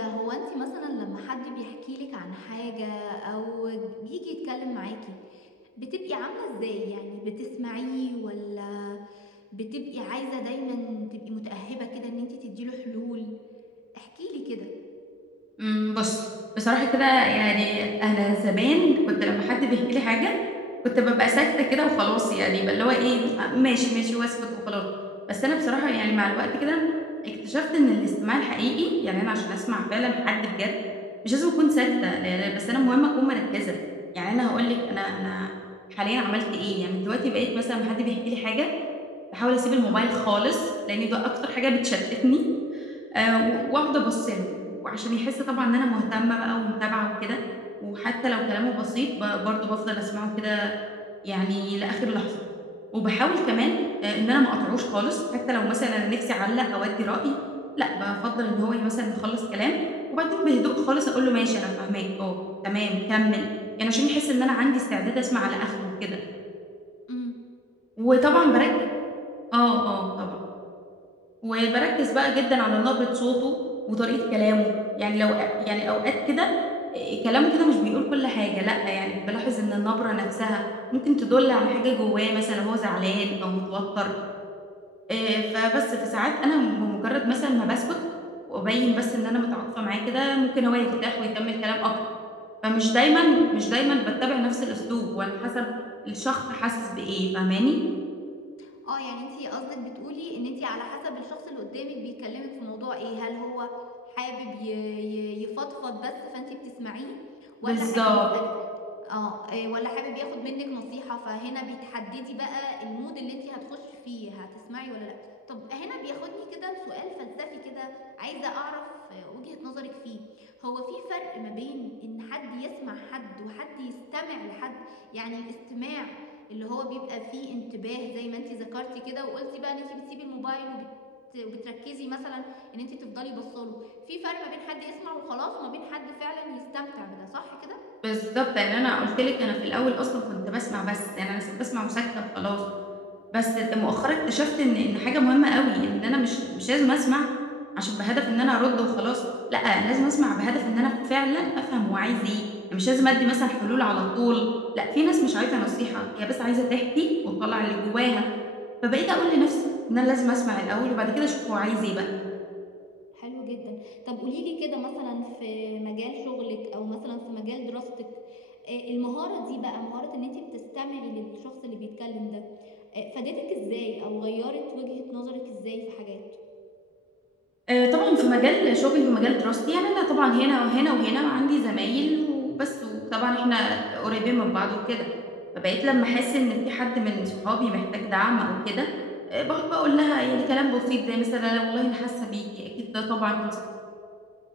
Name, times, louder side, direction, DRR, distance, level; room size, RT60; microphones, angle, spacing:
voice 1, 0.0-5.5 5.8-13.3 13.9-14.7 21.3-21.6 31.8-32.1 39.8-40.1 43.5-43.7 45.5-45.8 53.6-53.7 67.1-67.3 68.2-68.9 93.3-93.6 98.6-103.7 104.1-107.1 107.4-108.5 109.0-115.1 115.5-117.9 118.2-118.8 119.1-126.1 126.5-130.9 131.3-137.8 141.9-142.2 143.6-143.8 153.6-154.0 155.6-155.8 163.1-176.2 186.0-186.2, left 2 dB, 65° left, 4 dB, 2.3 m, -35 dB
voice 2, 15.6-16.2 16.6-20.3 20.8-24.8 25.3-26.8 27.2-30.8 31.2-33.7 34.1-35.5 36.0-38.7 39.3-40.6 40.9-42.4 42.7-42.8 43.1-44.5 44.8-47.4 47.8-50.7 51.2-52.3 52.9-57.4 57.8-59.8 60.1-62.4 62.6-63.5 63.8-66.2 68.0-68.7 69.5-70.4 71.4-73.6 73.9-74.7 75.0-76.5 76.9-80.6 80.9-84.1 85.1-88.0 88.5-91.9 92.6-95.7 96.0-97.8 107.6-108.3 138.0-142.6 143.3-147.3 147.8-149.2 149.5-152.4 152.7-154.5 154.7-158.2 158.8-159.5 159.9-162.0 177.7-185.0 185.5-188.9 189.3-193.6, equal, ahead, -1 dB, 4.0 m, -24 dB
26.5 x 20.0 x 7.3 m, 2.4 s
head